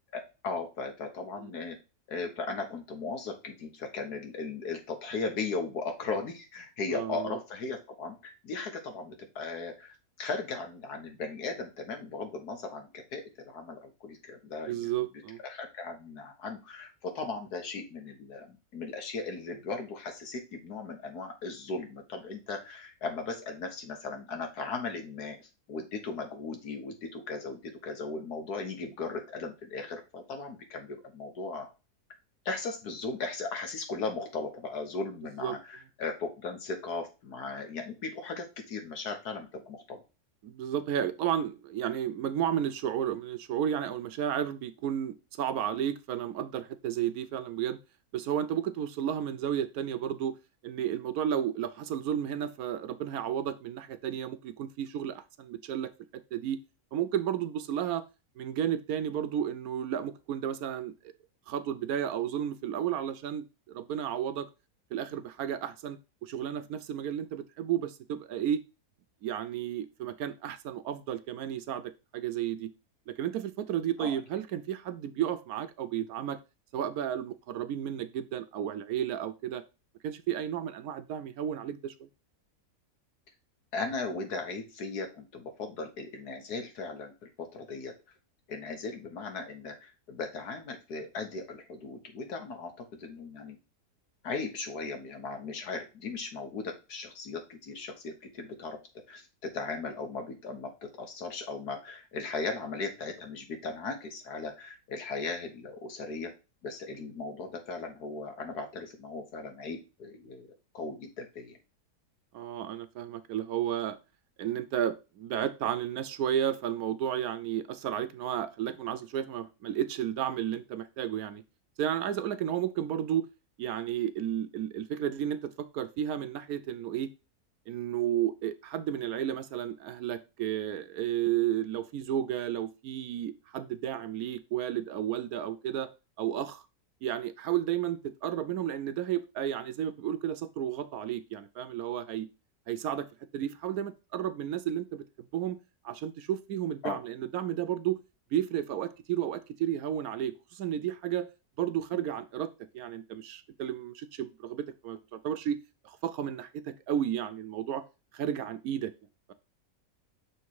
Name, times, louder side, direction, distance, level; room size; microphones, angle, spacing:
voice 1, 0.1-1.8 2.1-14.9 15.4-31.7 32.4-40.0 74.0-74.2 83.7-87.9 88.5-93.6 94.2-98.8 99.1-106.3 106.6-110.5 110.7-111.6 146.8-147.0 151.9-152.0, left 4 dB, 75° left, 1.8 m, -37 dB
voice 2, 6.9-7.4 14.7-15.4 35.4-35.6 40.4-47.8 48.1-50.3 50.6-56.6 56.9-58.0 58.4-60.9 61.5-64.5 64.9-68.6 69.2-72.7 73.1-76.4 76.7-79.6 80.0-82.1 112.3-114.0 114.4-121.4 121.8-123.3 123.6-127.1 127.7-135.9 136.2-136.6 137.0-142.3 142.7-143.1 143.3-145.0 145.3-145.6 145.8-148.0 148.3-151.3 151.6-155.6 155.8-157.8 158.1-158.9 159.3-159.4, right 10 dB, 75° right, 1.0 m, -32 dB
6.4 x 3.2 x 4.6 m
omnidirectional pair, 1.7 m